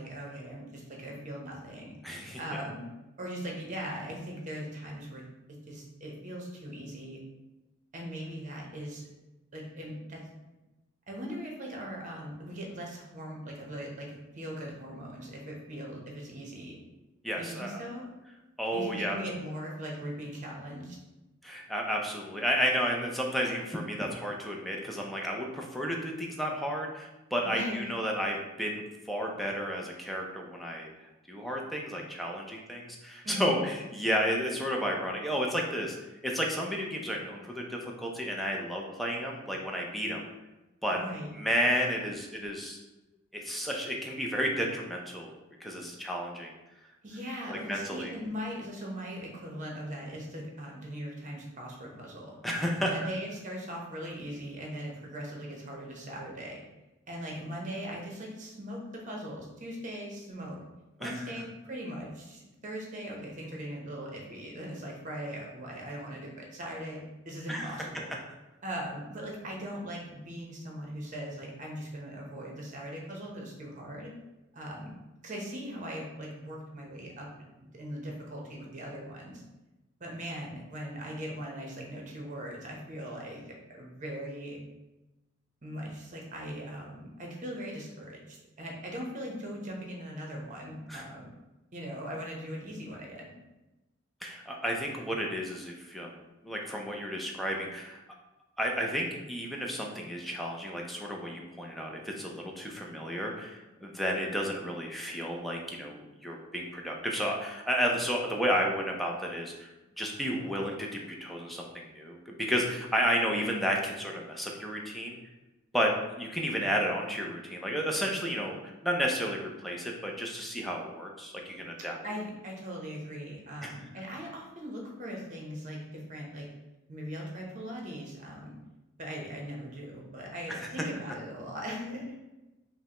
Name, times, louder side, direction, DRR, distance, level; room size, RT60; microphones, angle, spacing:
voice 1, 0.0-1.9 2.4-2.8 3.2-5.2 5.7-7.2 7.9-9.0 9.5-10.2 11.1-16.8 17.4-18.1 18.7-21.0 27.4-28.0 33.2-33.6 40.9-41.3 47.0-52.4 52.8-56.6 57.1-60.6 61.0-68.2 68.6-74.1 74.5-74.9 75.2-77.3 77.7-79.4 80.0-84.6 85.6-91.3 91.7-93.3 122.0-126.5 126.9-128.6 129.0-132.1, equal, 40° right, -1 dB, 0.8 m, -40 dB
voice 2, 2.0-2.7 17.2-17.8 18.6-19.2 21.4-28.8 29.1-30.9 31.3-36.0 36.2-40.2 40.8-41.0 41.3-42.8 43.3-45.3 45.6-46.5 47.5-48.1 50.1-50.2 52.4-52.9 61.0-61.1 67.5-67.9 90.9-91.0 94.2-96.1 96.4-98.0 98.6-109.7 110.0-115.2 115.7-122.0 123.6-123.7 130.5-130.7, equal, ahead, -1 dB, 0.5 m, -32 dB
5.4 x 2.2 x 2.9 m, 1.0 s
head